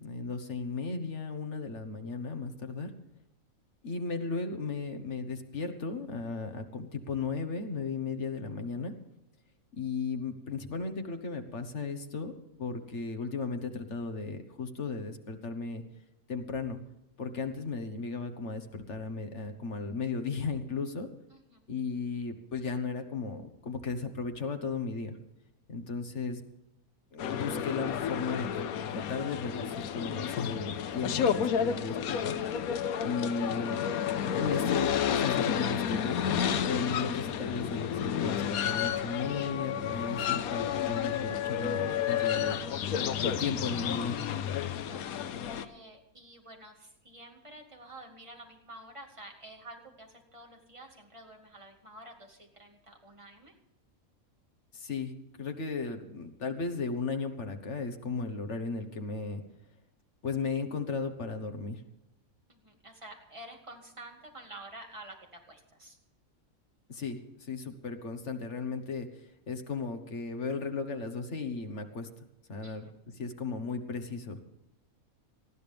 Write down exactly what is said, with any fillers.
eh, doce y media, una de la mañana más tardar. Y me, luego me, me despierto a, a tipo nueve, nueve y media de la mañana. Y principalmente creo que me pasa esto porque últimamente he tratado de justo de despertarme temprano, porque antes me llegaba como a despertar a me- a como al mediodía incluso, Ujú. y pues ya no era como, como que desaprovechaba todo mi día. Entonces busqué la forma de tratar de reducir como ese مشي tiempo que وخرج هذاك. despierto. Y en este proceso que me estoy viendo, quizá tal vez se, se pueda despertar a ocho y media, por ahí así, para tratar de aprovechar la- dentro de la, del tiempo en el día. Eh, y bueno, siempre te vas a dormir a la misma hora, o sea, es algo que haces todos los días, siempre duermes a la misma hora, doce y treinta, una eme. Sí, creo que mm, tal vez de un año para acá es como el horario en el que me, pues me he encontrado para dormir. Ujú. O sea, eres constante con la hora a la que te acuestas. Sí, sí, súper constante. Realmente es como que veo el reloj a las doce y me acuesto. O sea, Ujú. sí es como muy preciso.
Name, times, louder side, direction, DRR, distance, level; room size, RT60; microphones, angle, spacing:
voice 1, 0.0-2.9 3.8-8.9 9.8-15.8 16.3-16.8 17.2-21.1 21.7-25.2 25.7-26.4 27.1-32.4 33.0-33.8 34.3-36.2 36.7-42.6 43.1-44.1 54.7-55.1 55.4-59.4 60.2-61.8 66.9-72.1 72.5-74.4, left 4 dB, 55° left, 6 dB, 1.7 m, -35 dB
voice 2, 21.3-21.6 44.9-53.6 62.5-66.0 72.6-72.9, right 1 dB, 20° right, 1 dB, 2.4 m, -49 dB
sound 1, 27.2-45.7, left 9 dB, 85° left, 1.2 m, -31 dB
19.5 x 14.0 x 3.5 m, 0.88 s
omnidirectional pair, 1.5 m